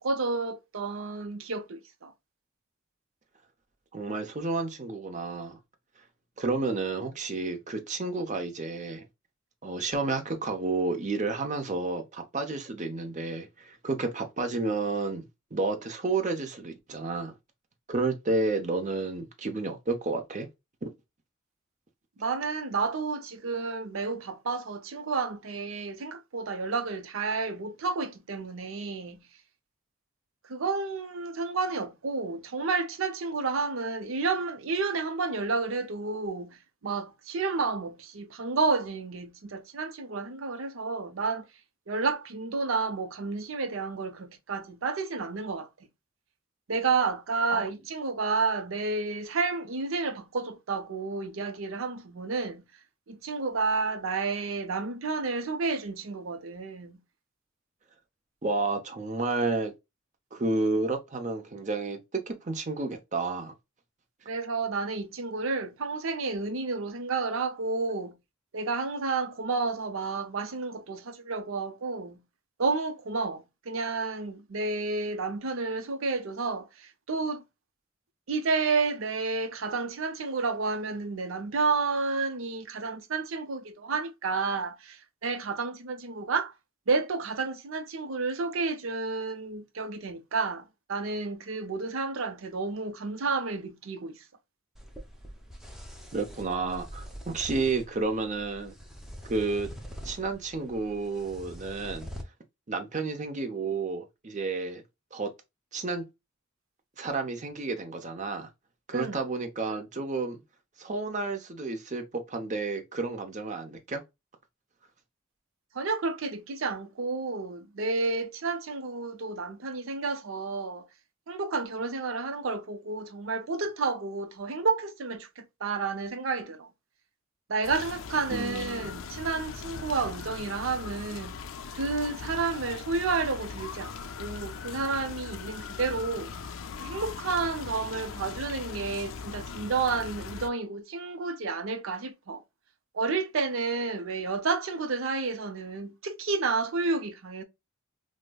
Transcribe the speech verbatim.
바꿔줬던 기억도 있어. 정말 소중한 친구구나. 그러면은 혹시 그 친구가 이제 어, 시험에 합격하고 일을 하면서 바빠질 수도 있는데 그렇게 바빠지면 너한테 소홀해질 수도 있잖아. 그럴 때 너는 기분이 어떨 것 같아? 나는 나도 지금 매우 바빠서 친구한테 생각보다 연락을 잘 못하고 있기 때문에 그건 상관이 없고 정말 친한 친구라 함은 일 년, 일 년에 한 번 연락을 해도 막 싫은 마음 없이 반가워지는 게 진짜 친한 친구라 생각을 해서 난 연락 빈도나 뭐 감심에 대한 걸 그렇게까지 따지진 않는 것 같아. 내가 아까 이 친구가 내 삶, 인생을 바꿔줬다고 이야기를 한 부분은 이 친구가 나의 남편을 소개해준 친구거든. 와, 정말 그렇다면 굉장히 뜻깊은 친구겠다. 그래서 나는 이 친구를 평생의 은인으로 생각을 하고 내가 항상 고마워서 막 맛있는 것도 사주려고 하고 너무 고마워. 그냥 내 남편을 소개해줘서 또 이제 내 가장 친한 친구라고 하면은 내 남편이 가장 친한 친구이기도 하니까 내 가장 친한 친구가 내 또 가장 친한 친구를 소개해준 격이 되니까 나는 그 모든 사람들한테 너무 감사함을 느끼고 있어. 그랬구나. 혹시 그러면은 그 친한 친구는 남편이 생기고 이제 더 친한 사람이 생기게 된 거잖아. 응. 그렇다 보니까 조금 서운할 수도 있을 법한데 그런 감정을 안 느껴? 전혀 그렇게 느끼지 않고 내 친한 친구도 남편이 생겨서 행복한 결혼 생활을 하는 걸 보고 정말 뿌듯하고 더 행복했으면 좋겠다라는 생각이 들어. 내가 음, 생각하는 친한 친구와 우정이라 함은 그 사람을 소유하려고 들지 않고 그 사람이 있는 그대로 행복한 점을 봐주는 게 진짜 진정한 우정이고 친구지 않을까 싶어. 어릴 때는 왜 여자친구들 사이에서는 특히나 소유욕이 강해서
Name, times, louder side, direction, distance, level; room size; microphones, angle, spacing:
voice 1, 0.0-2.1 22.2-29.3 30.5-41.5 41.9-45.7 46.7-52.6 53.1-57.0 64.3-68.2 68.5-72.2 72.6-77.4 78.3-86.5 86.9-94.2 108.9-109.2 115.7-120.8 121.3-126.7 127.5-131.4 131.7-136.3 136.8-142.4 142.9-147.4, right 4 dB, 70° right, 0.6 m, -31 dB
voice 2, 3.9-5.6 6.4-9.0 9.6-17.3 17.9-20.5 20.8-20.9 47.5-47.7 58.4-59.7 60.3-63.5 96.1-98.7 99.2-99.7 100.0-102.1 102.7-104.8 105.1-105.3 105.7-106.0 107.0-108.5 108.9-110.4 110.8-114.0 128.3-128.9, right 3 dB, 35° right, 0.8 m, -31 dB
sound 1, 94.7-102.2, equal, ahead, 0.6 m, -44 dB
sound 2, 127.6-140.5, left 5 dB, 70° left, 0.4 m, -40 dB
5.0 x 2.1 x 2.3 m
head